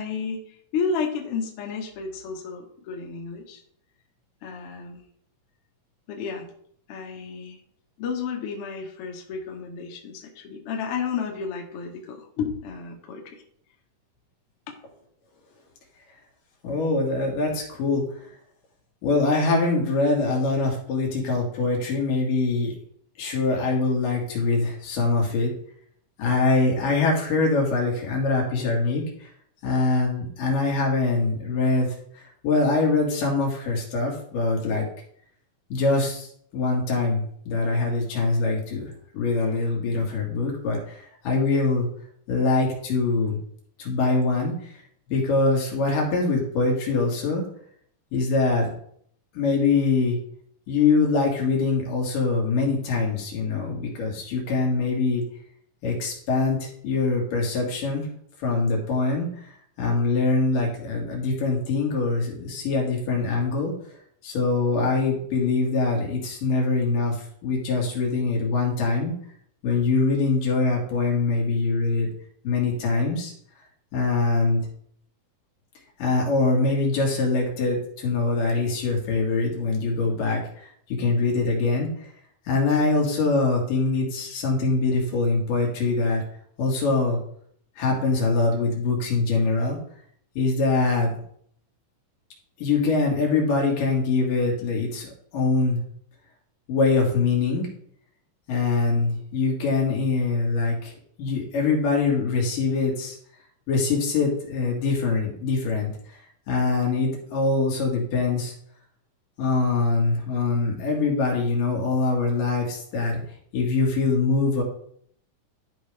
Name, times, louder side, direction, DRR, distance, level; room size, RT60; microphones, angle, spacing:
voice 1, 0.0-3.6 4.4-5.0 6.1-6.5 6.9-7.6 8.0-13.4 14.7-14.8, left 5 dB, 60° left, 2 dB, 1.7 m, -32 dB
voice 2, 16.6-18.0 19.0-22.7 23.2-25.5 26.2-29.3 29.6-31.9 32.2-34.9 35.7-41.9 42.3-43.4 43.8-44.7 45.1-47.5 48.1-48.7 49.4-50.2 50.7-55.2 55.8-58.1 58.4-59.3 59.8-63.7 64.2-69.1 69.6-72.1 72.4-73.3 73.9-74.6 76.0-82.1 82.5-86.2 86.6-87.2 87.8-89.8 90.4-91.1 92.6-95.8 96.7-97.7 98.5-100.9 101.2-103.2 103.7-106.2 106.5-108.5 109.4-113.2 113.5-114.6, left 3 dB, 85° left, -1 dB, 3.5 m, -23 dB
12.0 x 4.8 x 3.3 m, 0.64 s
omnidirectional pair, 3.7 m